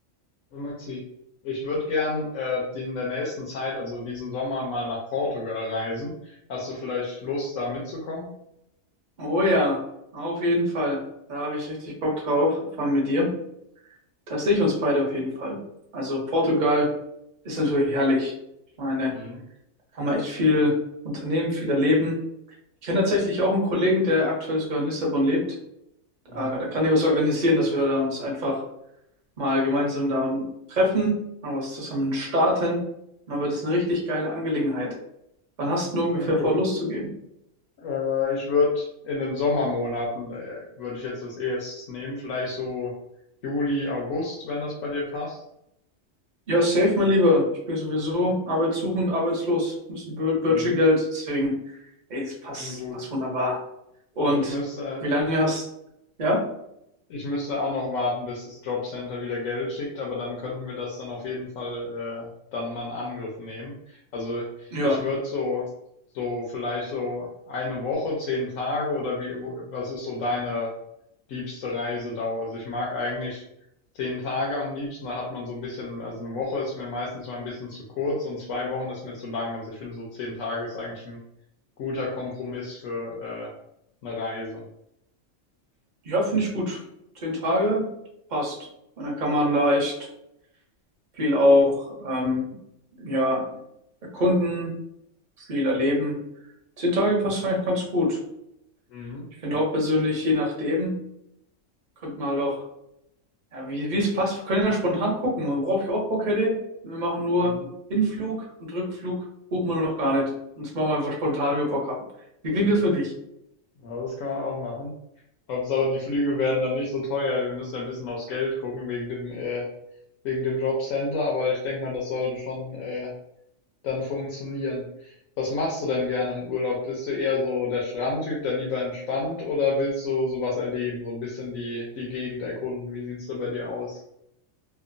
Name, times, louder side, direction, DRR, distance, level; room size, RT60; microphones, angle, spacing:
voice 1, 0.5-1.0 1.4-8.3 19.1-19.4 26.3-26.7 36.1-36.6 37.8-42.9 43.4-45.4 50.5-50.8 52.6-53.0 54.3-55.0 57.1-65.7 66.1-70.7 71.3-73.4 74.0-81.2 81.8-83.5 84.0-84.6 98.9-99.6 107.4-107.7 113.8-114.9 115.5-119.7 120.2-123.1 123.8-134.0, left 3 dB, 90° left, -3 dB, 1.0 m, -29 dB
voice 2, 9.2-9.8 10.1-11.0 11.3-13.3 14.3-15.6 15.9-16.9 17.4-18.3 18.8-19.1 19.9-20.8 21.0-22.2 22.8-25.5 26.3-28.6 29.4-32.8 33.3-34.9 35.6-37.1 46.5-51.5 52.1-53.6 54.2-54.5 55.0-55.7 56.2-56.5 64.7-65.0 86.0-86.8 87.2-87.9 88.3-88.6 89.0-89.9 91.2-92.5 93.0-93.4 94.1-94.7 95.4-96.2 96.8-98.2 99.4-100.9 102.0-102.6 103.5-106.6 106.8-107.6 107.9-109.2 109.5-112.0 112.4-113.1, left 1 dB, 40° right, -2 dB, 0.8 m, -24 dB
2.8 x 2.1 x 2.5 m, 0.78 s
omnidirectional pair, 1.4 m